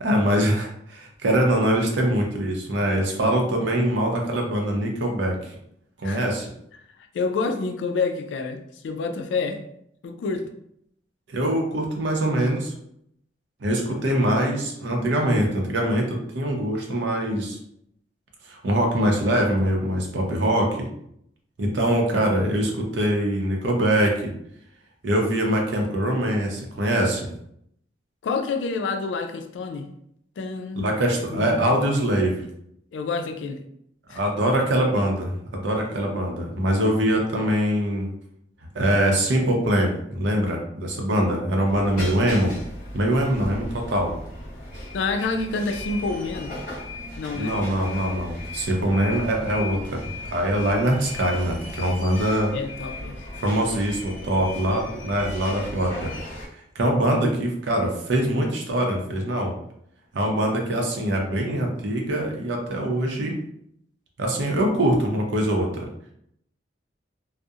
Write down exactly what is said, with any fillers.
Ah, mas querendo ou não, eles têm muito isso, né? Eles falam também mal daquela banda Nickelback. Conhece? Eu gosto de Nickelback, cara. Que bota fé. Eu curto. Eu curto mais ou menos. Eu escutei mais antigamente. Antigamente eu tinha um gosto mais, um rock mais leve, meio mais pop rock. Então, cara, eu escutei Nickelback, eu via My Chemical Romance, conhece? Qual que é aquele lá do Like a Stone? Tan. Like a, é, Audioslave. Eu gosto daquele. Adoro aquela banda, adoro aquela banda. Mas eu via também é, Simple Plan, lembra dessa banda? Era uma banda meio emo, meio emo não, emo total. Não, é aquela que canta Simple Man. Não, né? Não, não, não, não. Simple Man é, é outra. Aí é Light in the Sky, né? Que é uma banda É top. famosíssima, top, lá, né, lá da Flórida. Que é uma banda que, cara, fez muita história, não fez não? É uma banda que, assim, é bem antiga e até hoje, assim, eu curto uma coisa ou outra.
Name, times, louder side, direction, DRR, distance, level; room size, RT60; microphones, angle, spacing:
voice 1, 0.0-5.6 6.0-6.5 11.3-12.7 13.6-17.6 18.4-20.9 21.6-24.3 25.0-27.3 30.8-32.5 34.1-38.1 38.7-42.5 42.9-44.1 47.3-52.6 53.4-56.1 56.5-59.5 60.1-63.3 64.2-65.9, right 1 dB, 75° right, 1 dB, 0.6 m, -23 dB
voice 2, 7.0-9.6 10.0-10.5 28.2-29.8 30.4-30.9 31.3-31.8 32.9-33.6 34.1-34.2 44.9-46.5 47.2-47.5 52.5-53.2, left 4 dB, 75° left, 6 dB, 0.3 m, -28 dB
sound 1, 41.6-56.5, left 2 dB, 45° left, 0.8 m, -37 dB
2.7 x 2.0 x 2.3 m, 0.72 s
head